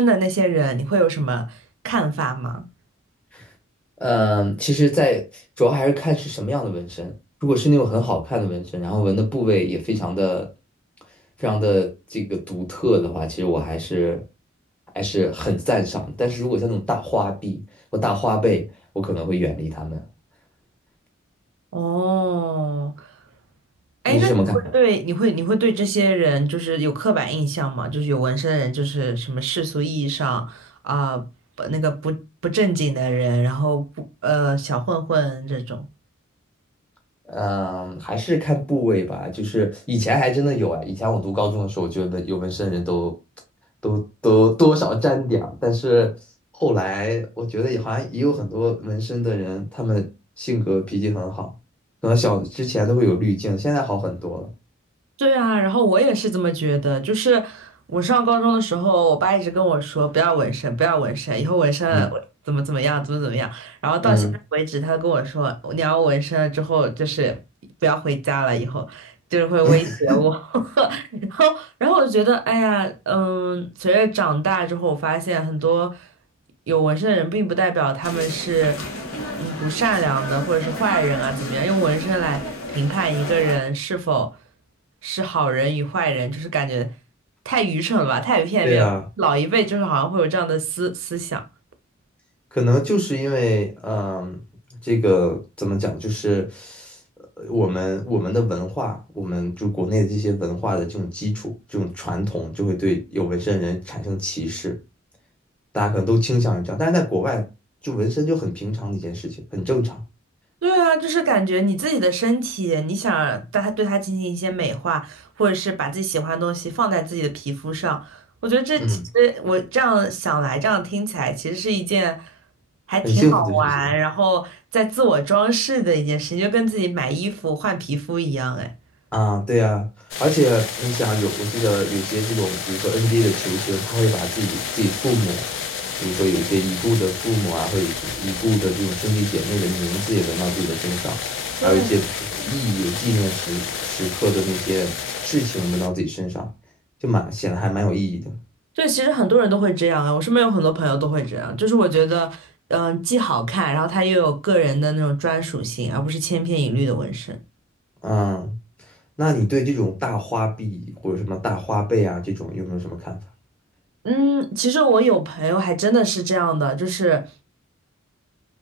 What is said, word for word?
的那些人，你会有什么看法吗？嗯，其实在，主要还是看是什么样的纹身。如果是那种很好看的纹身，然后纹的部位也非常的、非常的这个独特的话，其实我还是还是很赞赏。但是如果像那种大花臂或大花背，我可能会远离他们。哦，哎，你是那你什么看法？会对你会你会对这些人就是有刻板印象吗？就是有纹身的人，就是什么世俗意义上啊、不那个不不正经的人，然后不呃小混混这种。嗯，还是看部位吧。就是以前还真的有啊，以前我读高中的时候，我觉得有纹身人都都都多少沾点儿。但是后来我觉得也好像也有很多纹身的人，他们性格脾气很好，可能小之前都会有滤镜，现在好很多了。对啊，然后我也是这么觉得，就是我上高中的时候，我爸一直跟我说不要纹身，不要纹身，以后纹身嗯怎么怎么样，怎么怎么样。然后到现在嗯，为止，他都跟我说你要纹身了之后，就是不要回家了，以后就是会威胁我。然后，然后我就觉得，哎呀，嗯，随着长大之后，我发现很多有纹身的人，并不代表他们是嗯不善良的，或者是坏人啊，怎么样？用纹身来评判一个人是否是好人与坏人，就是感觉太愚蠢了吧，太片面了。对呀，老一辈就是好像会有这样的思思想。可能就是因为，嗯，这个怎么讲，就是呃我们我们的文化，我们就国内的这些文化的这种基础，这种传统，就会对有纹身人产生歧视。大家可能都倾向于这样，但是在国外，就纹身就很平常的一件事情，很正常。对啊，就是感觉你自己的身体，你想对它对它进行一些美化，或者是把自己喜欢的东西放在自己的皮肤上，我觉得这其嗯，实我这样想来，这样听起来其实是一件还挺很幸福的事情。好玩，然后在自我装饰的一件事情，就跟自己买衣服换皮肤一样，哎。啊，对呀，而且你想有，我记得有些这种，比如说 N B A 的球星，他会把自己自己父母，比如说有一些已故的父母啊，或者已故的这种兄弟姐妹的名字也纹到自己的身上，还有一些对，意义有纪念时时刻的那些事情纹到自己身上，就蛮显得还蛮有意义的。对，其实很多人都会这样啊，我身边有很多朋友都会这样，就是我觉得，嗯、既好看，然后它又有个人的那种专属性，而不是千篇一律的纹身。嗯，那你对这种大花臂或者什么大花背啊这种有没有什么看法？嗯，其实我有朋友还真的是这样的，就是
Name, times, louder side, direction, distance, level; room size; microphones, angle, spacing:
voice 1, 0.0-1.4 1.8-2.7 21.7-22.9 24.0-24.3 24.7-31.2 31.6-33.8 34.2-35.8 55.2-62.2 62.5-67.4 67.8-70.4 70.6-76.0 76.7-78.8 79.4-82.4 82.7-84.3 85.0-86.9 87.5-88.9 89.2-91.4 110.6-118.2 118.4-122.2 122.9-128.7 141.6-142.0 148.8-157.4 164.0-167.2, right 4 dB, 75° right, 0.5 m, -21 dB
voice 2, 4.0-7.1 7.4-10.5 11.4-14.2 14.9-17.6 17.9-18.6 18.9-20.0 24.1-24.5 37.3-43.1 43.8-46.1 46.6-50.1 50.4-51.5 52.0-54.5 61.9-62.1 64.0-64.3 69.6-70.2 88.6-89.0 92.5-94.4 94.8-96.9 97.4-104.8 105.7-107.4 107.8-110.0 118.8-119.0 123.0-123.6 129.1-129.9 130.2-135.4 136.0-141.2 141.6-146.5 147.0-148.4 158.0-158.6 159.2-163.2, equal, 5° left, 0.6 m, -22 dB
sound 1, 78.0-83.6, left 1 dB, 85° left, 0.7 m, -31 dB
sound 2, 130.1-145.9, left 7 dB, 65° left, 0.4 m, -29 dB
2.7 x 2.1 x 2.5 m
head